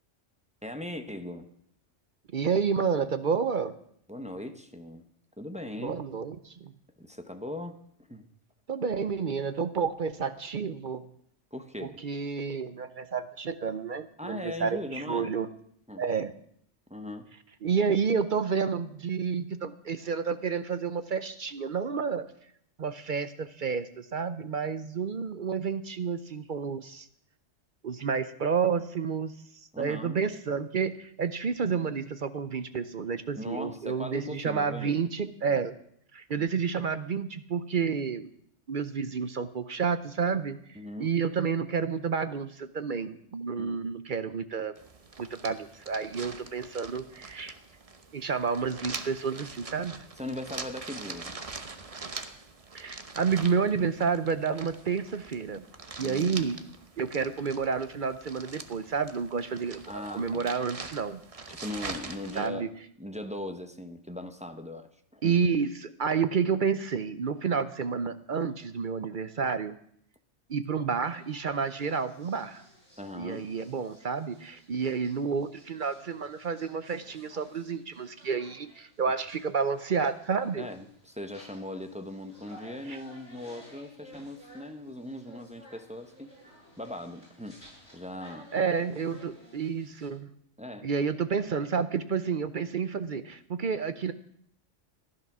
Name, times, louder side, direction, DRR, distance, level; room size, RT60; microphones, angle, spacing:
voice 1, 0.6-1.5 4.1-5.1 5.4-6.0 7.0-7.8 8.1-8.3 11.5-12.0 14.2-15.3 15.9-16.1 16.9-17.3 29.7-30.2 33.4-35.0 35.5-35.6 36.4-36.5 40.7-41.1 43.6-43.8 50.2-51.4 56.0-56.7 59.9-60.6 61.5-62.7 63.0-65.4 73.0-73.5 79.1-79.2 80.6-86.3 86.8-87.6 87.9-88.5 90.6-90.9, left 1 dB, 5° right, 6 dB, 0.8 m, -39 dB
voice 2, 2.3-3.7 5.8-6.7 8.7-11.0 11.8-15.5 16.0-16.3 17.6-22.3 22.8-27.1 27.8-29.3 29.8-35.7 36.1-38.3 38.7-44.7 45.2-47.5 48.1-50.0 52.7-55.6 56.0-56.6 57.0-61.2 62.4-62.7 65.2-69.8 70.5-72.6 73.2-80.7 82.9-83.0 88.5-90.3 90.8-94.1, right 6 dB, 50° right, 12 dB, 0.7 m, -30 dB
sound 1, 44.8-62.5, right 3 dB, 30° right, 0.9 m, -43 dB
sound 2, 70.9-90.1, equal, 55° left, 7.7 m, -55 dB
15.5 x 11.0 x 6.0 m, 0.68 s
omnidirectional pair, 1.3 m